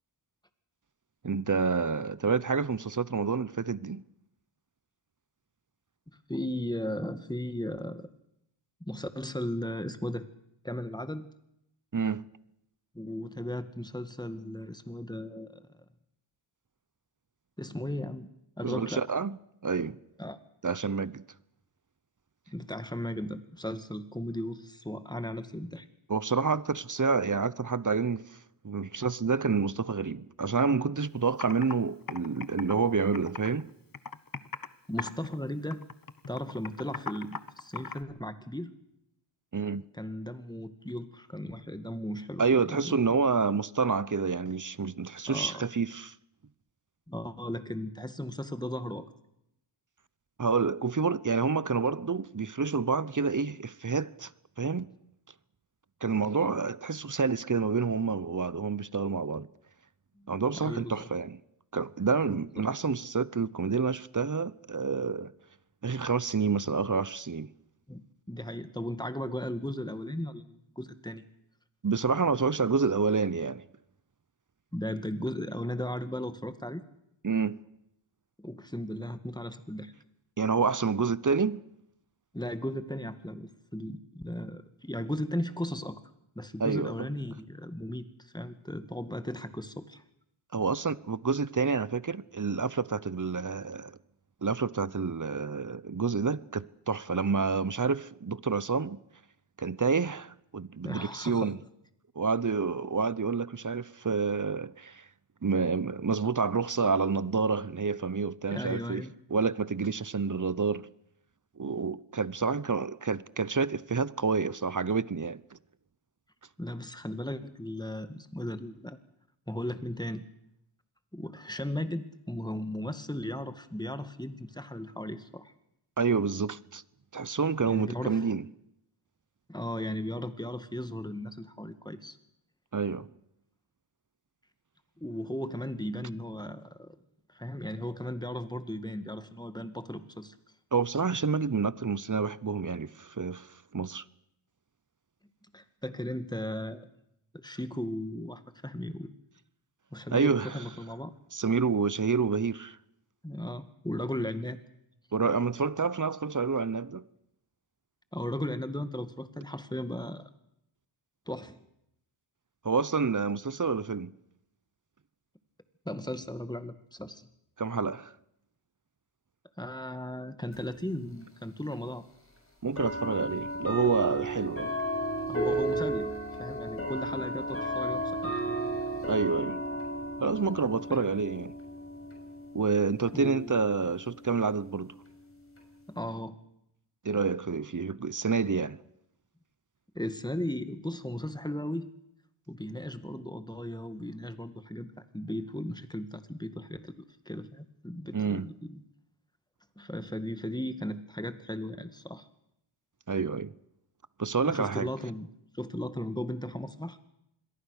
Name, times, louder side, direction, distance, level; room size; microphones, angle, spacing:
voice 1, 1.2-4.0 11.9-12.3 18.6-19.4 19.6-20.0 20.6-21.2 26.1-28.2 28.6-33.7 39.5-39.8 42.4-46.1 50.4-54.3 54.6-54.9 56.0-59.5 60.3-61.4 61.7-65.3 65.8-67.5 71.8-73.6 77.2-77.6 80.4-81.6 86.6-86.9 90.5-94.0 94.4-99.0 99.6-101.6 102.2-105.0 105.4-109.0 109.3-110.9 111.6-115.4 126.0-126.8 127.1-128.4 132.7-133.1 140.7-143.5 143.7-144.0 150.1-150.5 151.3-152.8 155.1-157.1 162.6-164.1 167.6-168.1 172.6-174.8 179.1-179.6 180.2-181.5 182.5-184.9 187.0-188.8 198.1-198.5 203.1-203.5 204.2-204.9, right 5 dB, 40° right, 0.8 m, -28 dB
voice 2, 6.3-8.1 8.8-10.3 10.6-11.3 12.9-15.7 17.6-18.3 18.6-19.0 20.2-20.4 22.5-25.9 34.9-35.8 36.3-38.7 39.9-43.0 45.3-45.7 47.1-49.1 60.2-61.1 62.3-62.7 67.9-71.3 74.7-76.8 78.4-79.9 82.3-86.0 86.4-90.0 100.8-101.5 108.5-109.1 116.6-119.0 119.5-120.2 121.1-125.5 127.7-128.2 129.5-132.2 135.0-137.0 137.3-140.4 145.5-146.9 147.3-149.1 149.9-151.1 153.2-154.6 158.1-160.3 161.3-161.6 165.9-167.3 169.6-172.1 175.3-176.1 176.4-178.4 180.9-181.1 183.1-183.6 185.9-186.4 189.9-191.9 192.5-198.8 199.8-202.3 204.5-205.3 205.5-207.0, left 1 dB, 10° left, 2.0 m, -36 dB
Computer keyboard, 31.0-31.1 31.4-31.7 32.1-33.6 33.9-34.7 35.0-35.4 35.7-38.0, left 4 dB, 45° left, 1.2 m, -38 dB
sound 1, 170.5-170.6 171.7-171.8 172.8-186.0, right 1 dB, 25° left, 6.9 m, -35 dB
27.0 x 22.0 x 6.6 m
wide cardioid pair, 50°, 50 cm